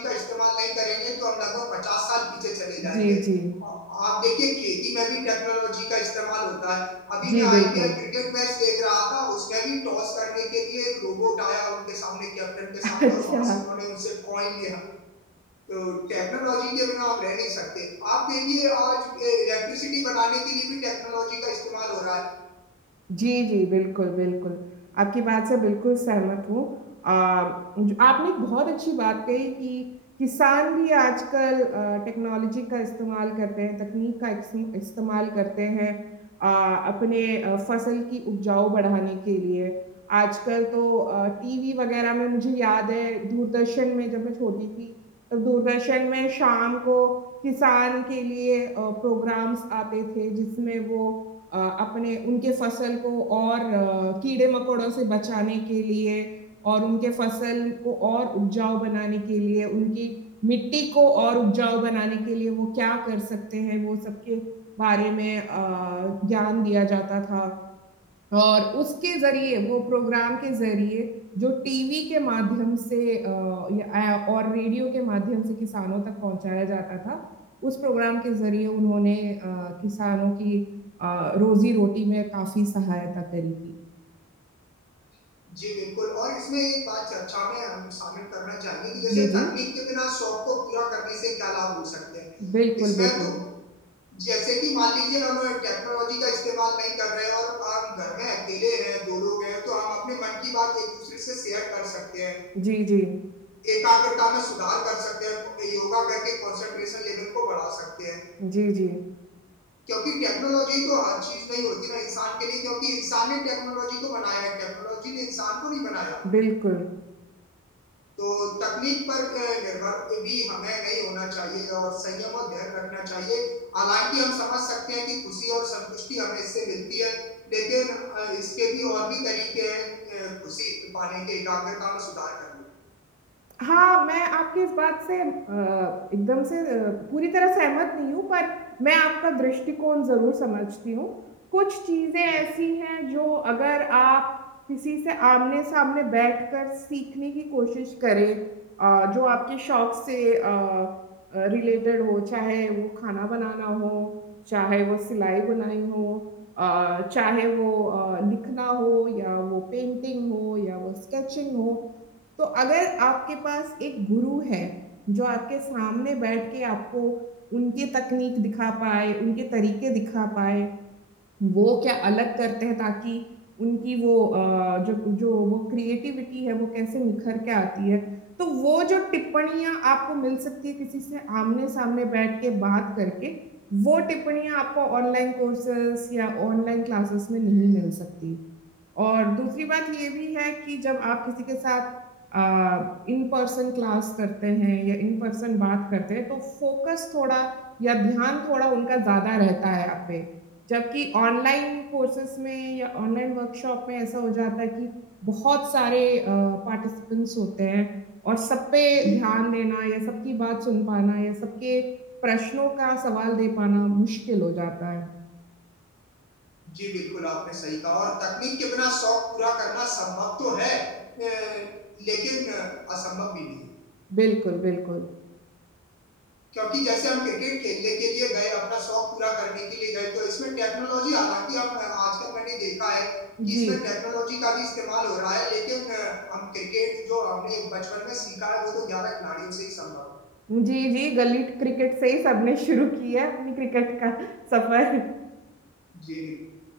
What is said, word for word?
का इस्तेमाल नहीं करेंगे तो हम लगभग पचास साल पीछे चले जाएंगे। जी जी। आप देखिए खेती में भी टेक्नोलॉजी का इस्तेमाल होता है। अभी मैं आईपीएल क्रिकेट मैच देख रहा था, उसमें भी टॉस करने के लिए एक रोबोट आया उनके सामने, कैप्टन के सामने, उन्होंने उनसे कॉइन लिया। तो टेक्नोलॉजी के बिना आप रह नहीं सकते। आप देखिए आज इलेक्ट्रिसिटी बनाने के लिए भी टेक्नोलॉजी का इस्तेमाल हो रहा है। जी जी बिल्कुल बिल्कुल, आपकी बात से बिल्कुल सहमत हूँ। आपने एक बहुत अच्छी बात कही कि किसान भी आजकल टेक्नोलॉजी का इस्तेमाल करते हैं, तकनीक का इस्तेमाल करते हैं आ, अपने फसल की उपजाऊ बढ़ाने के लिए। आजकल तो टीवी वगैरह में, मुझे याद है दूरदर्शन में जब मैं छोटी थी तो दूरदर्शन में शाम को किसान के लिए प्रोग्राम्स आते थे जिसमें वो अपने उनके फसल को और कीड़े मकोड़ों से बचाने के लिए और उनके फसल को और उपजाऊ बनाने के लिए, उनकी मिट्टी को और उपजाऊ बनाने के लिए वो क्या कर सकते हैं, वो सबके बारे में ज्ञान दिया जाता था। और उसके ज़रिए, वो प्रोग्राम के ज़रिए जो टीवी के माध्यम से और रेडियो के माध्यम से किसानों तक पहुंचाया जाता था, उस प्रोग्राम के ज़रिए उन्होंने किसानों की रोज़ी रोटी में काफ़ी सहायता करी थी। जी बिल्कुल। और इसमें एक बात चर्चा में हम शामिल करना चाहेंगे कि जैसे तकनीक के बिना शौक को पूरा करने से क्या लाभ हो सकते हैं। बिल्कुल बिल्कुल। तो जैसे कि मान लीजिए हम टेक्नोलॉजी का इस्तेमाल नहीं कर रहे और हम घर में अकेले हैं, दो लोग हैं, तो हम अपने मन की बात एक दूसरे से शेयर कर सकते हैं। जी जी। एकाग्रता में सुधार कर सकते हैं, योगा करके कंसंट्रेशन लेवल को बढ़ा सकते हैं। जी जी। क्योंकि टेक्नोलॉजी तो हर चीज नहीं होती ना इंसान के लिए, क्योंकि इंसान ने टेक्नोलॉजी को बनाया है, टेक्नोलॉजी ने इंसान को नहीं बनाया। बिल्कुल। तो तकनीक पर निर्भर भी हमें नहीं होना चाहिए और संयम और धैर्य रखना चाहिए। हालांकि हम समझ सकते हैं कि खुशी और संतुष्टि हमें इससे मिलती है, लेकिन इसके भी और भी तरीके हैं खुशी पाने के, एकाग्रता में सुधार करने। हाँ, मैं आपकी इस बात से एकदम से पूरी तरह सहमत नहीं हूँ, पर मैं आपका दृष्टिकोण ज़रूर समझती हूँ। कुछ चीज़ें ऐसी हैं जो अगर आप किसी से आमने सामने बैठकर सीखने की कोशिश करें, जो आपके शौक़ से रिलेटेड हो, चाहे वो खाना बनाना हो, चाहे वो सिलाई बुनाई हो, चाहे वो लिखना हो, या वो पेंटिंग हो, या वो स्केचिंग हो, तो अगर आपके पास एक गुरु है जो आपके सामने बैठ के आपको उनके तकनीक दिखा पाए, उनके तरीके दिखा पाए, वो क्या अलग करते हैं ताकि उनकी वो जो जो वो क्रिएटिविटी है वो कैसे निखर के आती है, तो वो जो टिप्पणियाँ आपको मिल सकती है किसी से आमने सामने बैठ के बात करके, वो टिप्पणियाँ आपको ऑनलाइन कोर्सेस या ऑनलाइन क्लासेस में नहीं मिल सकती। और दूसरी बात ये भी है कि जब आप किसी के साथ इन पर्सन क्लास करते हैं या इन पर्सन बात करते हैं तो फोकस थोड़ा या ध्यान थोड़ा उनका ज़्यादा रहता है आप पे, जबकि ऑनलाइन कोर्सेस में या ऑनलाइन वर्कशॉप में ऐसा हो जाता है कि बहुत सारे पार्टिसिपेंट्स होते हैं और सब पे ध्यान देना या सबकी बात सुन पाना या सबके प्रश्नों का सवाल दे पाना मुश्किल हो जाता है। जी बिल्कुल, आपने सही कहा। और तकनीक के बिना शौक पूरा करना संभव तो है, लेकिन असंभव भी नहीं। बिल्कुल बिल्कुल। क्योंकि जैसे हम क्रिकेट खेलने के लिए गए, अपना शौक पूरा करने के लिए गए, तो इसमें टेक्नोलॉजी, हालांकि अब आजकल मैंने देखा है कि इसमें टेक्नोलॉजी का भी इस्तेमाल हो रहा है, लेकिन हम क्रिकेट जो हमने बचपन में सीखा है वो तो ग्यारह खिलाड़ियों से ही संभव। जी जी, गली क्रिकेट से ही सबने शुरू किया अपनी क्रिकेट का सफर। जी।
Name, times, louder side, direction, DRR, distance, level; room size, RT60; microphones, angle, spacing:
voice 1, 0.0-3.2 3.6-14.8 15.7-22.3 85.5-92.3 92.8-93.4 94.1-102.4 103.6-108.2 109.9-116.2 118.2-127.2 127.5-132.5 142.3-142.4 209.0-209.2 216.7-220.9 221.2-221.7 222.0-223.6 226.5-233.1 233.4-240.1 245.9-246.4, left 2 dB, 50° left, -2 dB, 1.1 m, -27 dB
voice 2, 2.8-3.5 7.2-8.0 12.8-13.6 23.1-24.6 25.0-26.7 27.0-29.9 30.2-36.0 36.4-39.8 40.1-44.9 45.3-47.2 47.4-51.2 51.5-56.3 56.6-60.1 60.4-64.4 64.8-67.5 68.3-71.1 71.3-77.2 77.6-80.6 81.0-83.7 88.9-89.5 92.4-93.4 102.5-103.2 108.4-109.0 116.2-116.9 133.6-138.5 138.8-141.1 141.5-144.3 144.7-148.4 148.8-150.9 151.3-154.1 154.5-156.2 156.6-161.8 162.4-164.7 165.1-167.2 167.5-170.7 171.4-173.2 173.6-178.0 178.4-183.3 183.7-188.4 189.0-191.9 192.3-197.5 197.8-200.3 200.7-204.9 205.2-207.9 208.2-211.9 212.2-215.1 224.1-225.1 233.4-233.8 240.5-245.1, right 3 dB, 40° right, 5 dB, 0.5 m, -24 dB
9.1 x 4.4 x 5.3 m, 1.0 s
head